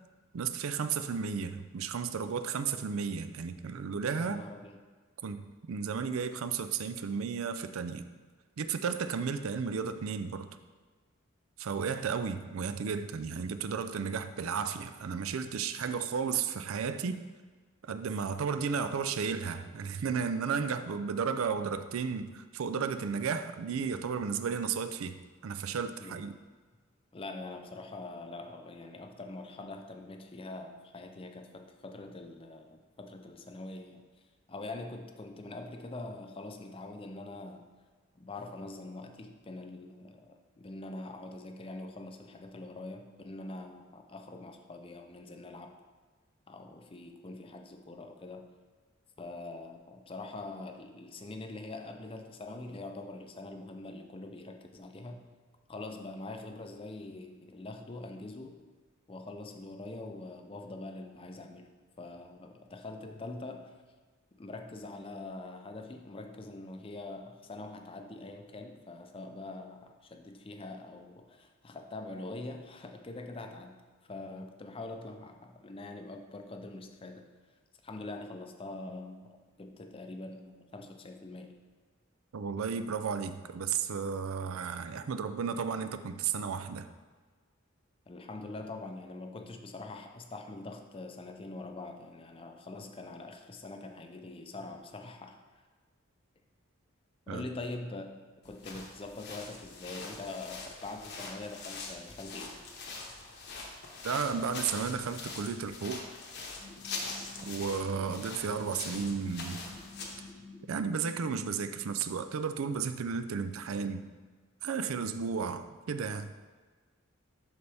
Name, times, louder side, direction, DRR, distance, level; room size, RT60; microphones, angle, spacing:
voice 1, 0.3-4.4 5.2-8.0 8.6-10.6 11.6-17.3 17.8-26.3 82.3-86.9 97.3-97.5 104.0-106.0 107.4-109.6 110.7-114.0 114.6-116.3, right 6 dB, 85° right, 10 dB, 0.4 m, -33 dB
voice 2, 4.2-4.8 26.0-26.2 27.1-34.0 34.5-37.7 38.2-45.7 46.5-48.5 49.2-55.2 55.7-58.6 59.1-61.7 62.0-63.7 64.3-73.8 74.1-77.3 77.8-81.5 88.1-95.4 97.3-98.1 98.4-102.6, left 2 dB, 25° left, 5 dB, 0.5 m, -44 dB
sound 1, 98.4-110.3, left 3 dB, 55° left, 1.0 m, -43 dB
sound 2, 106.6-111.7, left 3 dB, 5° left, 1.0 m, -50 dB
11.0 x 4.1 x 3.4 m, 1.4 s
head